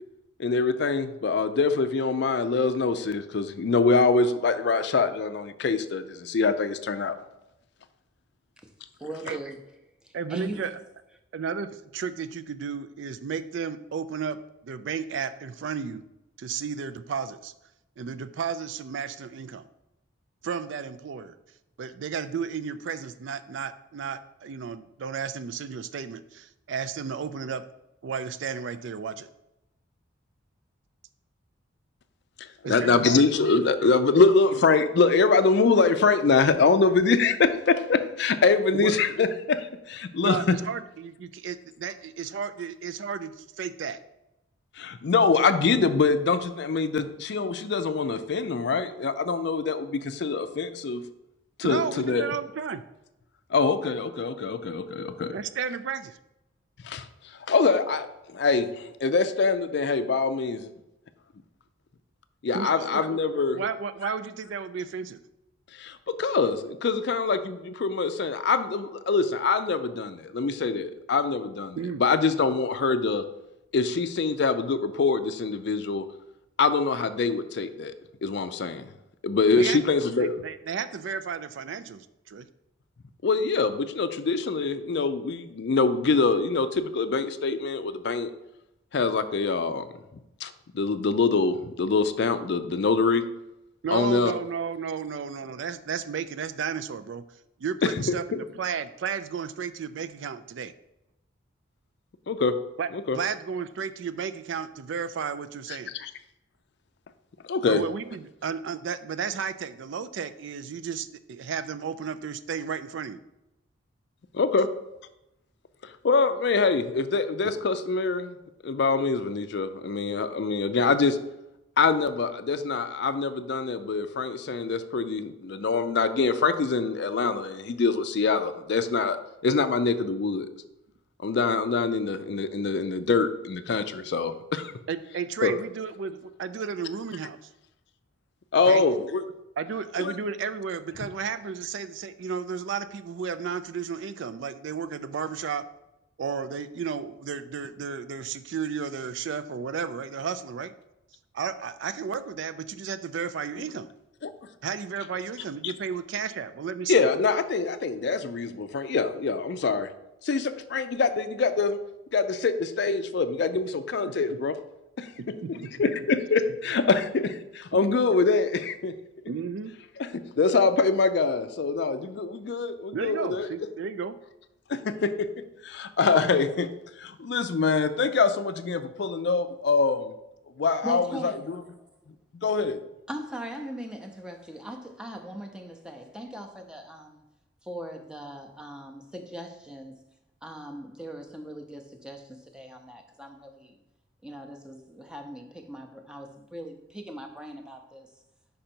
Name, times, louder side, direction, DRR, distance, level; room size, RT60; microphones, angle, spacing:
voice 1, 0.4-7.2 32.6-40.6 44.8-51.0 51.6-52.3 53.5-55.4 56.8-57.1 57.5-60.7 62.4-63.6 65.7-73.2 73.7-76.1 76.6-77.9 78.2-78.9 79.2-80.3 83.2-88.3 88.9-89.9 90.4-93.2 93.9-94.3 97.8-98.2 102.3-102.5 102.9-103.2 105.9-106.1 107.5-107.8 114.3-114.7 116.0-118.4 118.6-121.2 121.8-129.2 129.4-130.5 131.2-134.7 135.4-135.5 138.5-139.2 140.0-140.1 154.2-154.3 155.6-155.7 156.9-159.9 160.2-161.8 162.1-164.5 165.0-168.9 170.0-173.5 174.7-176.7 177.0-180.1 180.6-181.6 182.3-182.8, left 4 dB, 55° left, 11 dB, 0.4 m, -24 dB
voice 2, 9.0-9.6 10.0-10.7 180.8-181.9 183.1-187.2 187.6-190.0 190.4-193.8 194.2-198.1, right 1 dB, 5° right, 3 dB, 0.6 m, -40 dB
voice 3, 10.1-10.8 11.3-14.4 14.6-16.0 16.4-17.5 18.0-19.7 20.4-21.3 21.8-27.6 28.0-29.3 32.6-33.3 34.1-34.2 38.7-38.9 40.2-44.0 51.6-52.8 55.3-56.2 62.5-65.2 71.8-72.0 79.6-79.8 80.2-82.5 93.8-97.2 97.6-100.7 102.8-102.9 103.1-105.9 107.7-113.2 134.9-137.4 138.7-138.8 139.6-145.6 146.2-150.7 151.3-153.9 154.6-157.0 165.2-165.7 169.3-169.7 172.9-174.1, right 6 dB, 65° right, 13 dB, 0.4 m, -33 dB
5.4 x 5.1 x 4.4 m, 0.89 s
head